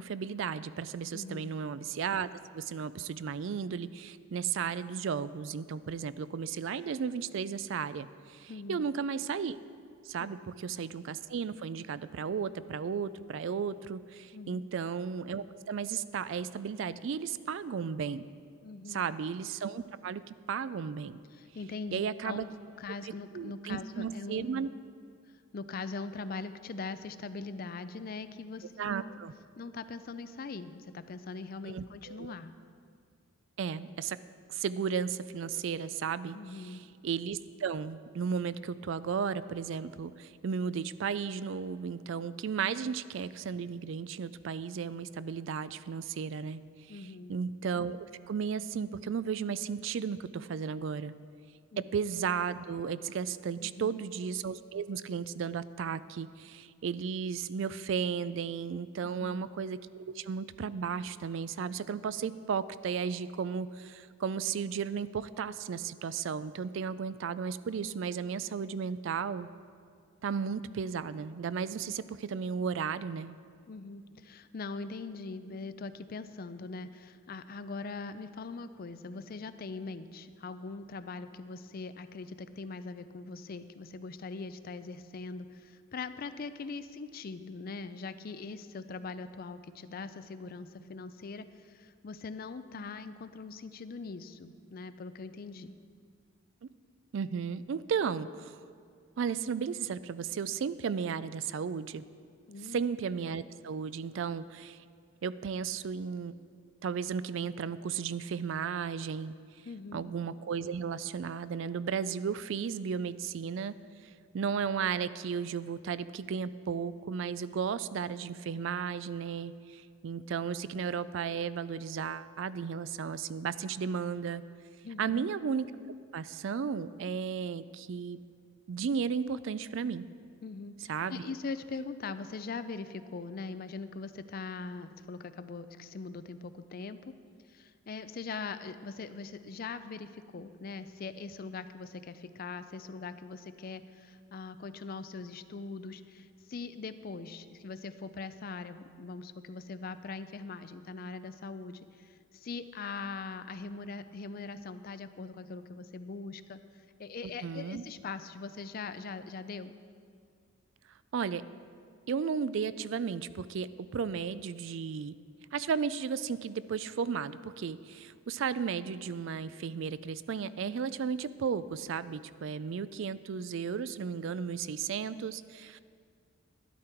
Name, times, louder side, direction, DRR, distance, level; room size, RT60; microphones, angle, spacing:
voice 1, 0.0-9.6 10.1-18.2 18.9-21.2 21.9-22.4 23.3-24.7 28.8-29.3 31.6-32.3 33.6-34.2 34.5-36.8 37.0-46.6 46.9-47.0 47.3-51.1 51.8-69.5 70.2-73.4 96.6-96.7 97.1-98.6 99.2-102.0 102.7-104.8 105.2-106.3 106.8-109.3 109.9-113.8 114.3-124.4 125.0-125.7 126.1-128.2 128.7-130.1 130.9-131.3 157.2-157.8 161.1-161.4 162.1-165.1 165.5-175.8, right 6 dB, 60° right, 16 dB, 0.3 m, -34 dB
voice 2, 1.1-1.5 8.5-8.8 10.2-10.5 14.3-14.7 18.6-19.0 21.3-22.5 22.8-24.7 25.5-29.2 29.6-32.5 36.3-36.8 46.9-47.4 51.7-51.8 53.6-54.0 59.0-59.4 73.7-95.7 102.5-102.8 109.6-110.1 124.8-125.2 130.4-137.2 137.5-156.6 157.0-159.7, left 4 dB, 45° left, 12 dB, 0.4 m, -42 dB
12.0 x 11.0 x 4.5 m, 2.2 s
head